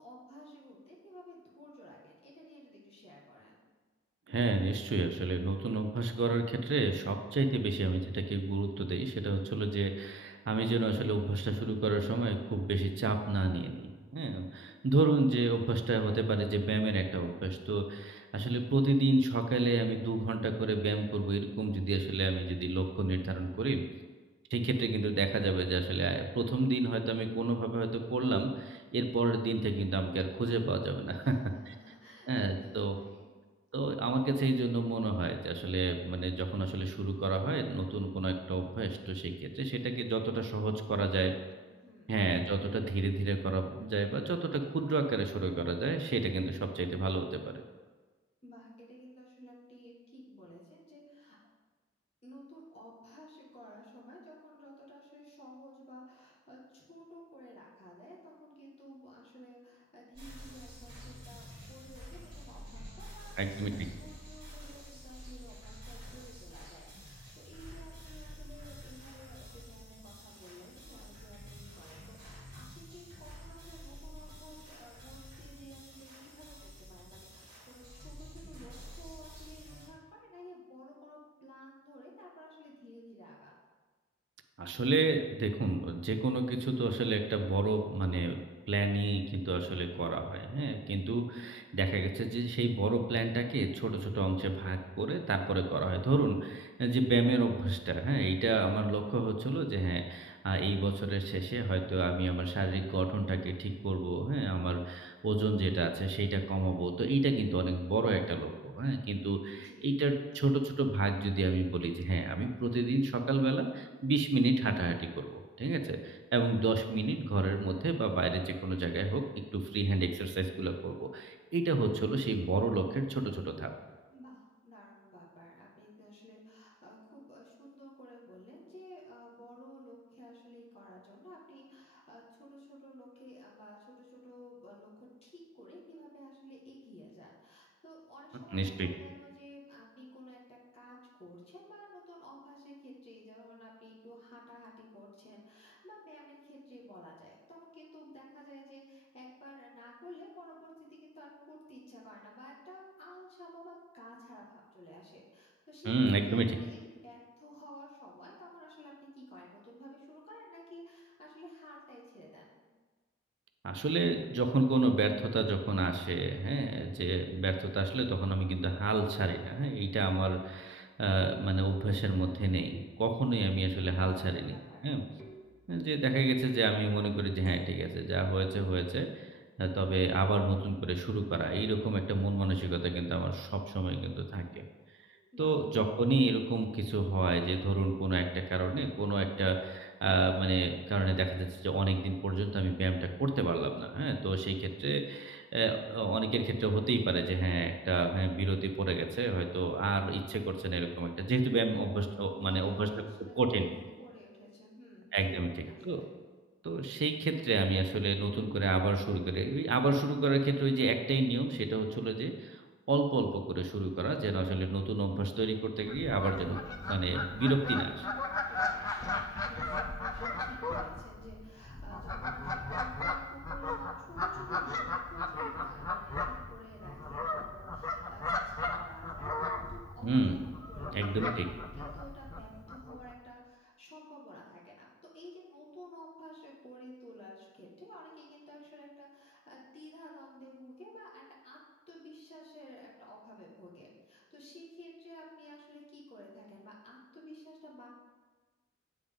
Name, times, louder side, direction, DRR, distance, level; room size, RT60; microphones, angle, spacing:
voice 1, 0.0-3.7 14.5-14.9 31.1-33.3 40.7-41.3 41.6-42.1 48.4-51.4 52.2-83.6 109.6-109.9 124.1-162.6 174.0-174.9 185.1-185.5 202.3-203.4 203.7-206.1 218.0-218.1 218.5-230.4 230.7-241.6 241.9-247.9, equal, 35° left, -3 dB, 1.4 m, -53 dB
voice 2, 4.3-23.8 24.5-31.3 32.3-33.0 33.7-41.3 42.1-47.6 63.4-63.7 84.6-119.2 119.5-123.7 138.5-138.9 155.9-156.5 163.6-174.6 174.8-175.0 175.7-179.3 179.6-184.6 185.4-202.9 203.4-203.7 205.1-205.5 205.8-206.0 206.6-212.6 212.9-216.6 216.9-218.0 230.0-230.4 230.9-231.5, right 3 dB, 75° right, 8 dB, 0.5 m, -30 dB
sound 1, 60.1-79.9, equal, 25° right, 1.9 m, -49 dB
sound 2, 172.6-173.5 175.2-176.1 177.4-178.2, equal, ahead, 1.1 m, -57 dB
Fowl, 215.8-233.1, left 3 dB, 20° left, 0.3 m, -37 dB
8.6 x 3.5 x 3.6 m, 1.3 s
head